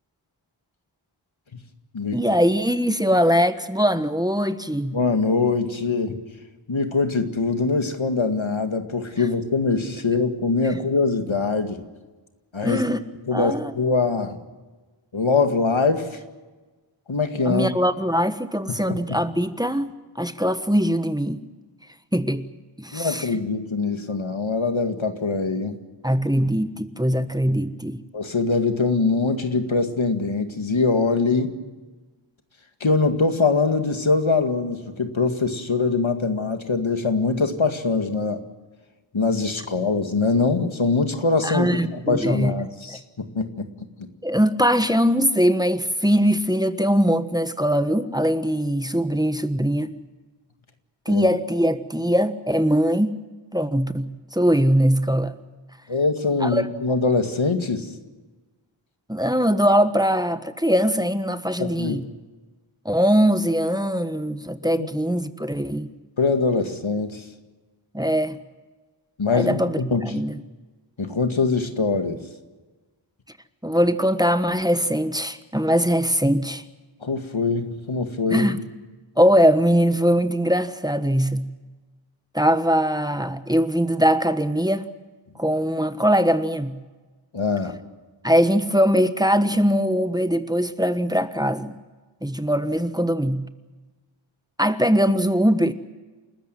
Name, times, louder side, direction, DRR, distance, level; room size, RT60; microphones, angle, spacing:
voice 1, 2.1-5.0 10.7-10.8 12.6-13.0 13.3-13.7 17.5-19.9 20.2-21.4 22.1-22.4 22.8-23.3 26.0-28.0 41.4-42.5 44.2-49.9 51.0-53.2 53.5-55.3 56.4-56.7 59.1-62.0 62.8-65.9 67.9-68.4 69.3-70.3 73.6-76.6 78.3-78.6 79.2-81.5 82.3-84.9 85.4-86.7 88.2-91.7 92.2-93.4 94.6-95.7, equal, 10° right, 10 dB, 1.4 m, -21 dB
voice 2, 4.9-6.2 6.7-11.8 12.5-12.8 13.3-14.4 15.1-16.2 17.1-17.7 18.9-19.2 22.9-25.8 28.1-31.6 32.8-38.4 39.1-43.7 51.1-51.3 55.9-57.9 61.6-62.0 64.6-64.9 66.2-67.2 69.2-70.1 71.0-72.2 77.0-78.5 87.3-87.8, left 4 dB, 85° left, 7 dB, 2.1 m, -23 dB
29.0 x 13.5 x 9.3 m, 1.3 s
wide cardioid pair, 40°, 46 cm